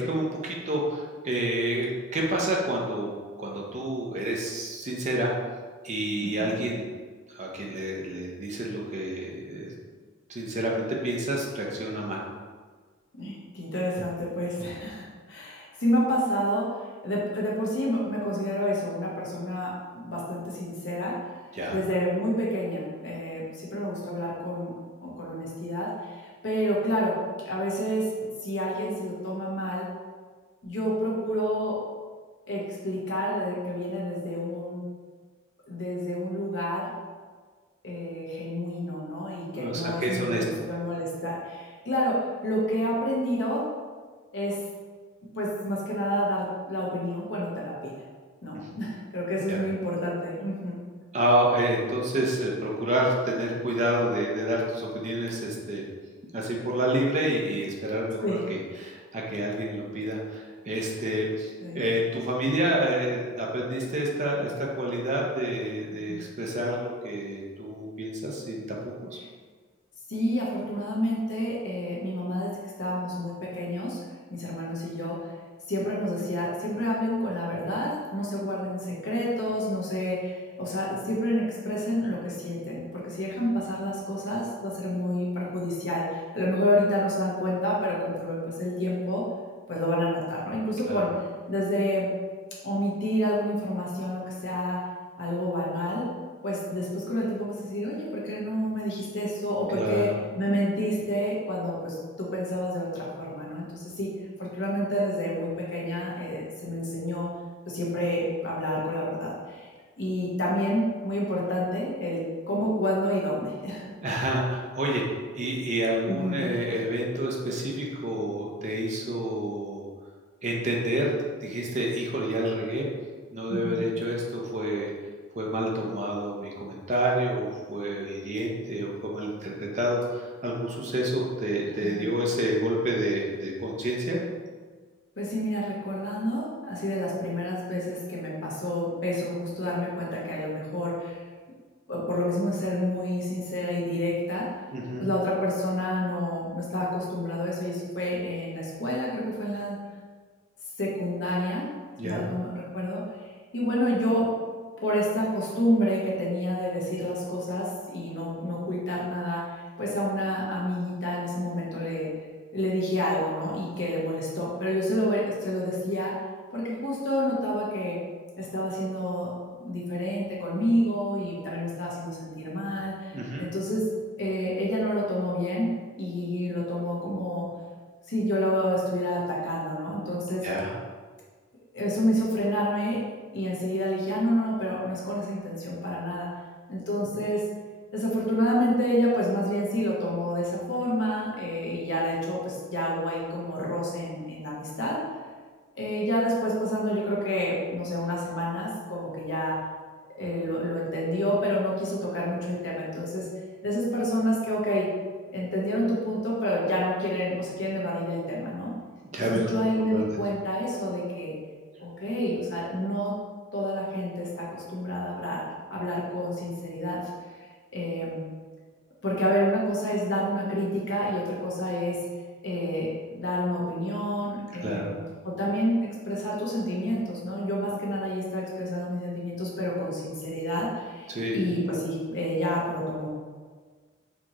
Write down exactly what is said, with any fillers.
un poquito, eh, ¿qué pasa cuando cuando tú eres sincera y alguien a quien le le dices lo que sinceramente piensas reacciona mal? Qué interesante, pues, sí me ha pasado, de de por sí me considero eso, una persona bastante sincera Ya. desde muy pequeña, eh, siempre me gustó hablar con con honestidad, pero claro, a veces si alguien se lo toma mal, yo procuro explicar de que viene desde un desde un lugar, eh, genuino, ¿no? Y que O sea, no que es simplemente honesto. se va a molestar. Claro, lo que he aprendido es, pues, más que nada dar la opinión cuando te la piden, ¿no? Ujú. Creo que eso es Ya. muy importante. Ujú. Ah, entonces, eh, procurar tener cuidado de de dar tus opiniones, este, así por la libre y y esperar mejor a Sí. que a que alguien lo pida. Este, Sí. ¿en tu familia, eh, aprendiste esta esta cualidad de de expresar lo que tú piensas sin tapujos? Sí, afortunadamente, eh, mi mamá desde que estábamos muy pequeños, mis hermanos y yo, siempre nos decía: "Siempre hablen con la verdad, no se guarden secretos, no se o sea, siempre expresen lo que sienten, porque si dejan pasar las cosas va a ser muy perjudicial". A lo mejor ahorita no se dan cuenta, pero conforme pase el tiempo, pues lo van a notar, ¿no? Incluso por Claro. desde omitir alguna información, aunque sea algo banal, pues después con el tiempo vas a decir: "Oye, ¿por qué no me dijiste eso? O, ¿por qué Claro. me mentiste cuando, pues, tú pensabas de otra forma?", ¿no? Entonces sí, afortunadamente desde muy pequeña, eh, se me enseñó, pues, siempre hablar con la verdad. Y también, muy importante, el cómo, cuándo y dónde. Ajá. Oye, ¿y y algún, Ujú. eh, evento específico te hizo entender? Dijiste: "Híjole, ya la regué, no debí haber Ujú. hecho esto, fue fue mal tomado mi comentario, o fue hiriente, o fue malinterpretado", ¿algún suceso te te dio ese golpe de de conciencia? Pues sí, mira, recordando, así de las primeras veces que me pasó eso, justo darme cuenta que a lo mejor, o por lo mismo de ser muy sincera y directa, pues Ujú. la otra persona no no estaba acostumbrado a eso, y eso fue en la escuela, creo que fue en la secundaria, si mal Ya. no recuerdo. Y bueno, yo, por esta costumbre que tenía de decir las cosas y no no ocultar nada, pues a una amiguita en ese momento le le dije algo, ¿no? Y que le molestó, pero yo se lo ve se lo decía porque justo notaba que estaba siendo diferente conmigo y también me estaba haciendo sentir mal. Ujú. Entonces, eh, ella no lo tomó bien y lo tomó como si yo lo estuviera atacando, ¿no? Entonces Ya. eso me hizo frenarme y enseguida le dije: "Ah, no, no, pero no es con esa intención para nada". Entonces, desafortunadamente ella, pues, más bien sí lo tomó de esa forma, eh, y ya de hecho, pues, ya hubo ahí como roce en en la amistad. Eh, ya después pasando, yo creo que, no sé, unas semanas, como que ya, eh, lo lo entendió, pero no quiso tocar mucho el tema. Entonces, de esas personas que, okey, entendieron tu punto, pero ya no quieren o se quieren evadir el tema, ¿no? Ya Entonces, veo yo tu ahí me punto, di ¿verdad? cuenta eso de que, okey, o sea, no toda la gente está acostumbrada a hablar hablar con sinceridad. Em, porque, a ver, una cosa es dar una crítica y otra cosa es, eh, dar una opinión, em, Claro. o también expresar tus sentimientos, ¿no? Yo más que nada ahí estaba expresando mis sentimientos, pero con sinceridad Sí. y, pues sí, ella lo tomó.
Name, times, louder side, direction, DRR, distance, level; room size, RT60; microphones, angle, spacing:
voice 1, 0.0-3.1 3.4-5.3 5.8-6.9 7.3-9.7 10.3-12.2 21.5-21.8 39.5-40.4 48.6-48.7 49.3-49.6 51.1-55.8 56.3-69.2 90.9-91.0 99.7-100.2 114.0-115.0 115.3-119.9 120.4-121.1 121.4-122.9 123.3-124.9 125.3-134.2 144.7-145.1 152.0-152.2 173.1-173.4 180.4-180.7 209.0-209.5 209.8-210.0 224.6-225.0 231.1-231.4, right 1 dB, 35° right, -1 dB, 0.6 m, -29 dB
voice 2, 6.2-6.5 13.2-19.7 20.0-21.1 21.6-24.7 25.0-27.1 27.4-28.1 28.4-29.9 30.6-31.8 32.5-34.8 35.7-36.9 37.8-42.2 42.4-43.7 44.3-44.6 45.3-47.9 48.4-50.8 58.2-58.4 61.6-61.8 66.1-66.2 70.1-72.5 72.8-74.0 74.3-75.3 75.7-89.2 89.7-91.1 91.5-92.1 92.6-94.8 95.2-96.0 96.4-100.1 100.3-104.1 104.4-107.3 107.7-109.7 110.0-112.2 112.5-113.9 116.1-116.4 123.5-123.8 131.8-132.0 135.2-141.2 141.9-144.5 145.0-149.8 150.8-151.7 152.0-153.0 153.5-154.3 154.8-159.4 159.8-162.1 162.5-166.1 166.5-168.0 168.4-169.3 169.6-173.8 174.2-175.7 176.0-177.4 178.1-180.5 181.7-183.0 183.3-186.3 186.7-187.4 187.9-195.0 195.8-199.6 200.2-203.3 203.6-204.9 205.3-208.7 209.2-211.3 211.8-213.1 213.5-215.4 215.7-217.0 217.7-218.2 219.0-222.0 222.4-224.9 225.2-233.1, equal, 65° left, -4 dB, 1.0 m, -29 dB
4.3 x 2.9 x 2.9 m, 1.5 s
head